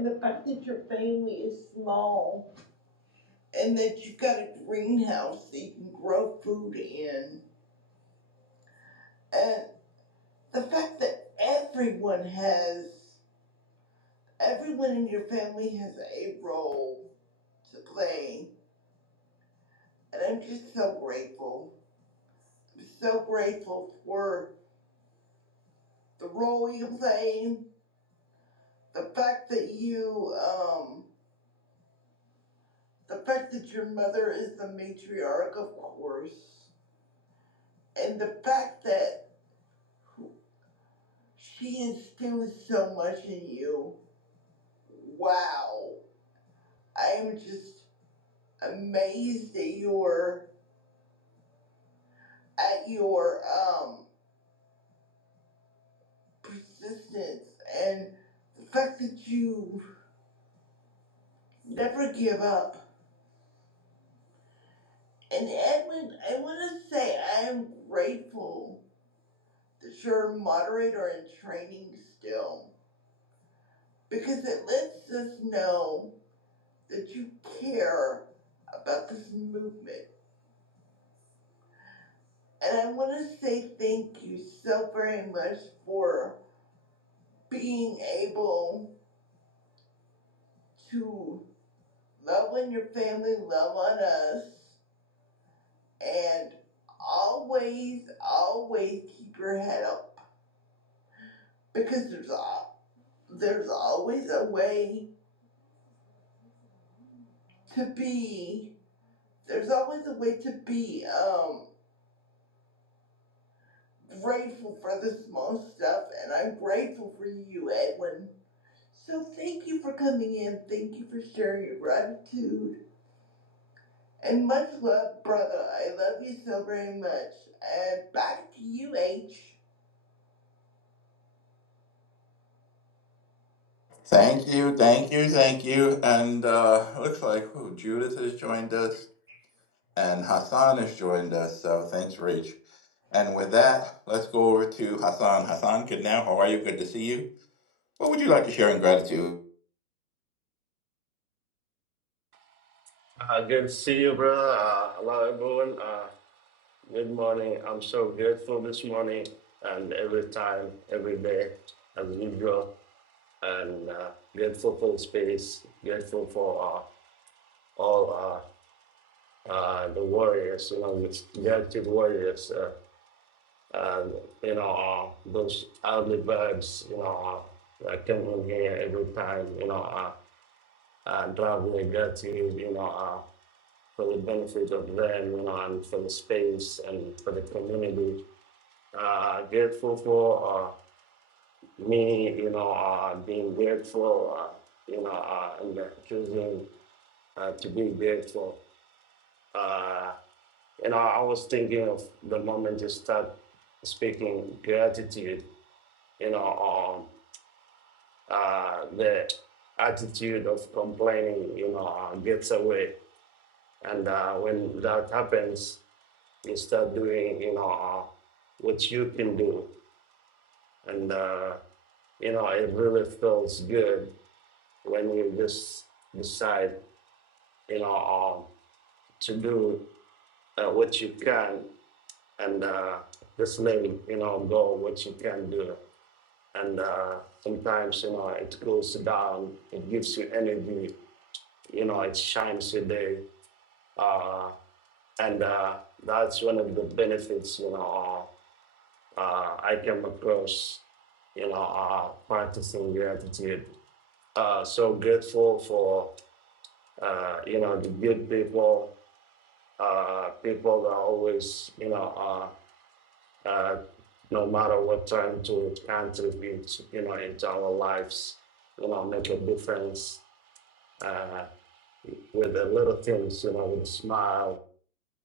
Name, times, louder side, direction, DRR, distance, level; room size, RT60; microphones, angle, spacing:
voice 1, 0.0-2.4 3.5-7.4 8.8-9.1 9.3-9.6 10.5-11.1 11.4-12.9 14.4-16.9 17.9-18.4 20.1-21.6 22.8-24.4 26.2-27.6 28.9-31.0 33.1-36.4 38.0-39.1 40.2-40.3 41.4-43.9 45.0-45.9 47.0-47.7 48.6-50.4 52.6-54.0 56.4-57.4 57.6-58.1 58.6-59.9 61.6-62.8 65.3-68.7 69.8-72.6 74.1-76.1 76.9-78.2 78.9-80.0 81.8-82.0 82.6-86.3 87.5-88.8 90.8-91.4 92.2-94.4 96.0-96.5 97.0-99.9 101.1-101.4 101.7-102.6 103.3-105.0 107.0-107.2 107.7-108.6 109.5-111.6 114.1-118.3 119.0-122.7 124.2-127.3 127.6-129.5, left 2 dB, 20° right, -3 dB, 0.3 m, -30 dB
voice 2, 134.1-139.0 140.0-142.5 143.1-147.2 148.0-149.3, left 5 dB, 80° left, 6 dB, 0.8 m, -24 dB
voice 3, 153.2-156.1 156.9-159.3 159.6-161.5 162.0-162.7 163.4-166.8 167.8-168.4 169.4-172.7 173.7-177.5 177.8-180.1 181.1-183.2 184.0-188.1 188.9-190.7 191.8-194.6 194.9-196.6 197.4-198.5 199.5-200.1 200.8-203.3 203.8-205.4 206.2-207.1 208.3-209.3 209.8-212.9 213.8-215.8 216.4-218.1 218.6-219.7 220.9-221.6 222.2-224.1 224.8-225.8 226.1-226.7 227.7-228.4 229.2-229.8 230.6-231.7 232.4-233.0 233.4-235.8 236.5-240.9 241.7-243.2 244.0-244.5 245.2-248.3 249.2-250.8 251.4-253.6 254.3-256.1 257.0-258.9 259.8-262.5 263.4-263.8 264.3-268.3 268.8-270.2 271.0-271.5 272.0-274.6, right 7 dB, 75° right, 9 dB, 0.6 m, -28 dB
3.6 x 2.0 x 2.5 m, 0.43 s
figure-of-eight pair, 120°, 45 cm